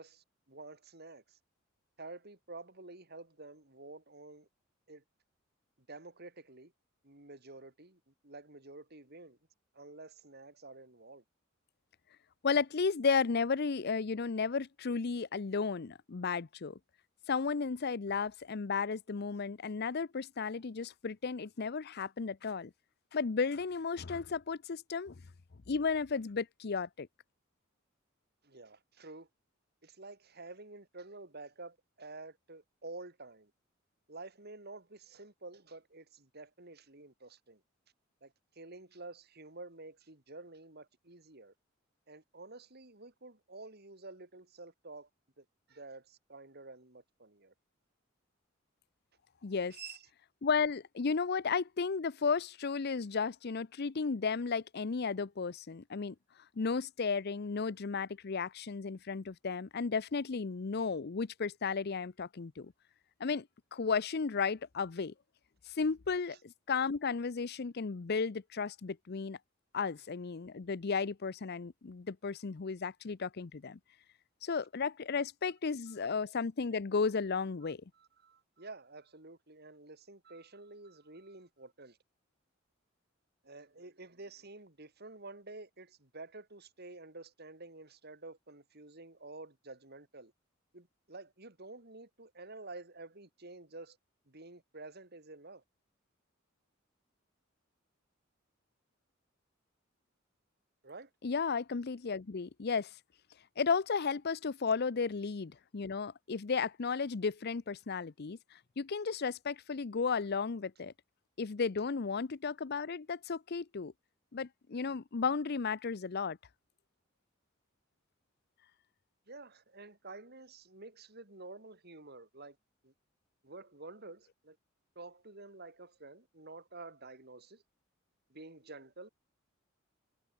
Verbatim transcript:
just want snacks. Therapy probably helped them vote on it democratically. Majority, like majority wins unless snacks are involved. Well, at least they are never, uh, you know, never truly alone. Bad joke. Someone inside laughs, embarrassed the moment, another personality just pretend it never happened at all. But build an emotional support system, even if it's bit chaotic. Yeah, true. It's like having internal backup at all times. Life may not be simple, but it's definitely interesting. Like killing plus humor makes the journey much easier. And honestly, we could all use a little self talk th- that's kinder and much funnier. Yes. Well, you know what? I think the first rule is just, you know, treating them like any other person. I mean, no staring, no dramatic reactions in front of them, and definitely know which personality I am talking to. I mean, question right away. Simple, calm conversation can build the trust between us. I mean, the D I D person and the person who is actually talking to them. So, rec- respect is uh, something that goes a long way. Yeah, absolutely. And listening patiently is really important. And i- if they seem different one day, it's better to stay understanding instead of confusing or judgmental. You like you don't need to analyze every change, just being present is enough. Right? Yeah, I completely agree. Yes. It also helps us to follow their lead. You know, if they acknowledge different personalities, you can just respectfully go along with it. If they don't want to talk about it, that's okay too. But, you know, boundary matters a lot. Yeah, and kindness mixed with normal humor, like work wonders. Like talk to them like a friend, not a diagnosis. Being gentle,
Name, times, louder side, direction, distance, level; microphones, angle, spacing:
voice 1, 0.0-1.4 2.0-4.5 4.9-5.0 5.8-6.7 7.0-9.4 9.7-11.2 28.4-29.3 29.8-33.5 34.1-37.6 38.2-41.5 42.1-45.1 45.4-47.5 49.7-50.1 66.3-66.4 75.9-76.2 77.6-82.0 83.4-90.3 90.7-94.0 94.3-95.6 100.8-101.1 119.3-122.6 122.8-122.9 123.4-124.6 125.0-127.6 128.3-129.1, right 3 dB, 55° right, 4.0 m, -50 dB
voice 2, 12.4-16.8 17.3-22.7 23.1-25.1 25.7-27.1 49.4-49.8 50.4-56.1 56.6-62.7 63.2-65.1 65.8-69.4 69.7-73.8 74.4-77.8 101.2-102.9 103.6-108.4 108.8-110.9 111.4-113.9 114.3-116.4, left 5 dB, 55° left, 0.6 m, -34 dB
head